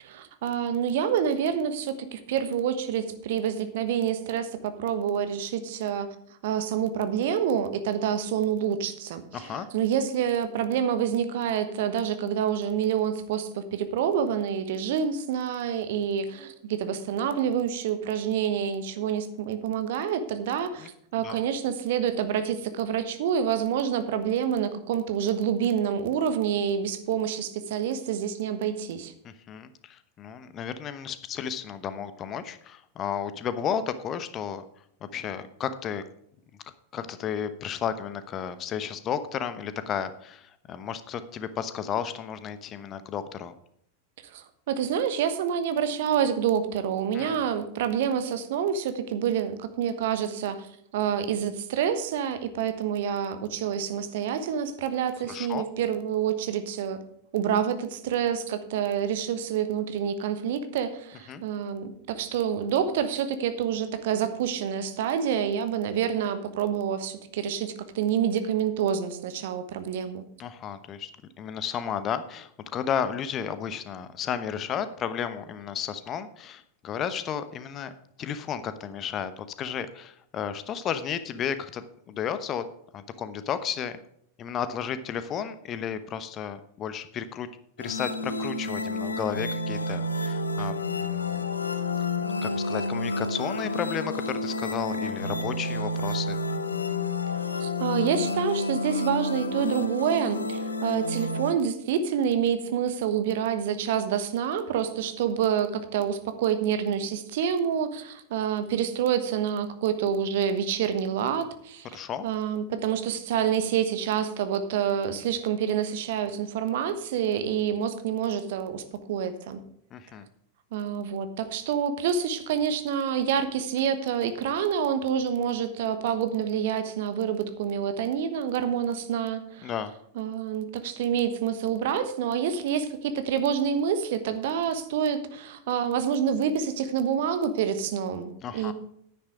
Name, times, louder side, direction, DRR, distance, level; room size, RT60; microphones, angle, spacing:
voice 1, 0.0-6.1 6.4-29.1 44.3-50.7 50.9-57.0 57.3-70.2 97.4-118.8 119.1-119.6 120.7-129.7 130.1-138.7, right 8 dB, 55° right, 10 dB, 1.2 m, -27 dB
voice 2, 9.3-9.7 20.8-20.9 21.2-21.4 29.2-34.6 35.1-36.0 36.9-43.5 47.1-47.4 55.3-55.7 61.3-61.4 70.4-71.1 71.4-77.9 78.2-82.7 82.9-84.0 84.4-87.5 87.8-90.7 91.0-91.5 92.4-96.4 111.9-112.3 119.9-120.3 129.6-129.9 138.4-138.7, left 8 dB, 30° left, 12 dB, 1.0 m, -33 dB
sound 1, 87.8-101.5, left 2 dB, 80° left, 0.8 m, -30 dB
10.0 x 9.8 x 4.9 m, 0.69 s
figure-of-eight pair, 90°, 0 cm